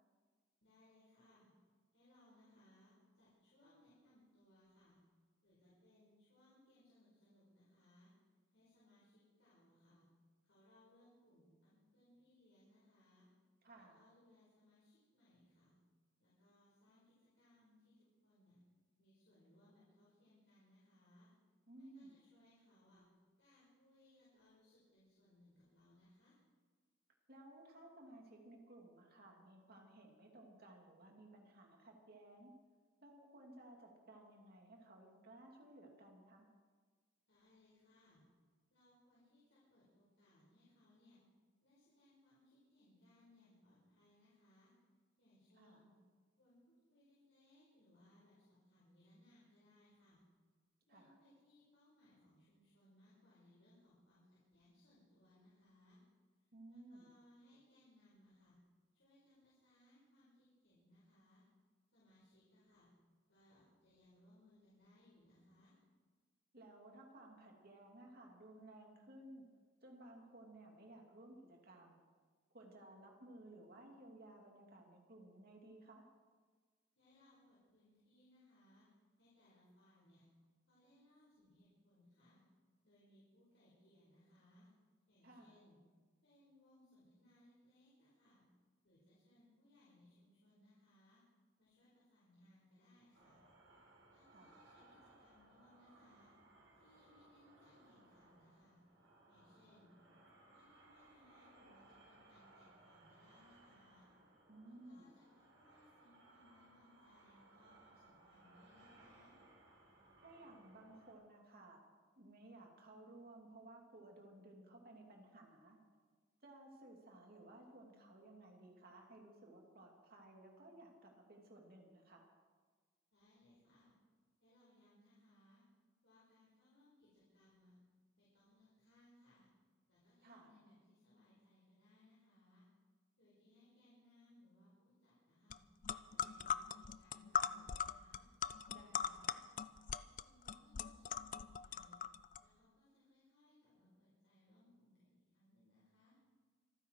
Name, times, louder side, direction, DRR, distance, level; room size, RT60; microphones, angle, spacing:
voice 1, 0.6-1.5 1.9-5.0 5.4-8.1 8.5-10.1 10.4-13.3 13.7-15.8 16.2-18.6 19.0-21.3 21.7-23.1 23.4-26.4 37.3-38.2 38.7-41.2 41.6-44.7 45.2-45.9 46.4-50.2 50.9-56.0 56.7-58.6 58.9-61.4 61.9-62.9 63.3-65.8 77.0-78.9 79.2-80.2 80.7-82.4 82.8-84.7 85.1-85.8 86.2-88.5 88.8-91.2 91.6-93.4 94.1-96.3 96.7-98.8 99.3-100.0 100.5-104.1 104.6-109.3 123.1-123.9 124.4-125.6 126.0-127.8 128.2-129.5 129.9-132.7 133.2-135.7 136.1-138.3 138.7-139.5 140.0-142.0 142.4-146.2, left 1 dB, 75° left, -8 dB, 5.4 m, -69 dB
voice 2, 13.6-14.0 21.7-22.2 27.3-32.5 33.0-36.5 45.6-45.8 50.9-51.1 56.5-57.1 66.5-69.5 69.8-72.0 72.5-76.1 85.2-85.5 94.3-94.5 104.5-105.1 110.2-111.8 112.2-115.8 116.4-122.3 130.2-130.5 138.7-139.3, right 1 dB, 55° right, 1 dB, 2.8 m, -58 dB
sound 1, 93.1-111.1, right 2 dB, 85° right, 4.3 m, -65 dB
sound 2, 135.5-135.6 135.8-142.4, left 8 dB, 45° left, 0.4 m, -41 dB
26.0 x 9.8 x 4.7 m, 1.4 s
head